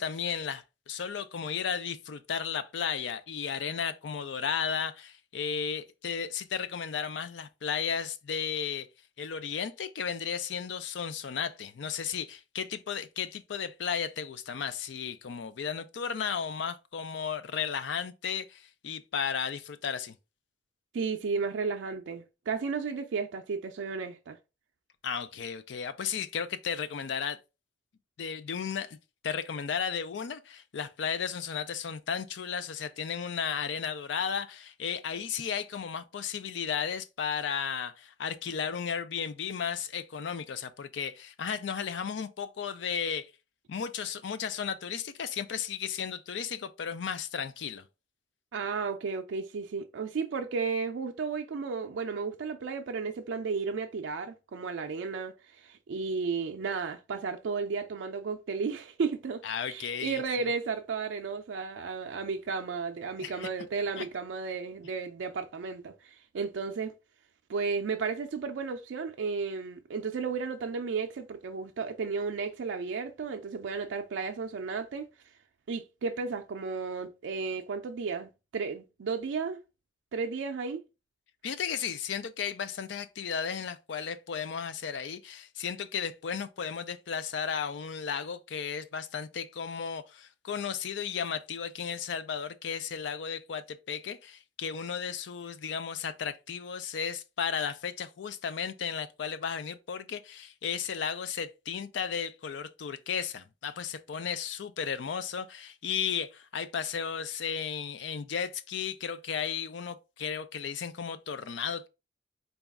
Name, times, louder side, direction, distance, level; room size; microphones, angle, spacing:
voice 1, 0.0-8.9 9.2-20.1 25.0-27.4 28.2-29.0 29.2-43.3 43.7-47.9 59.4-60.2 63.2-63.5 64.0-64.1 81.4-111.9, left 7 dB, 75° left, 0.4 m, -34 dB
voice 2, 20.9-24.4 48.5-59.4 59.7-66.9 67.5-75.1 75.7-79.6 80.1-80.8, right 5 dB, 85° right, 0.4 m, -33 dB
4.0 x 2.3 x 3.5 m
head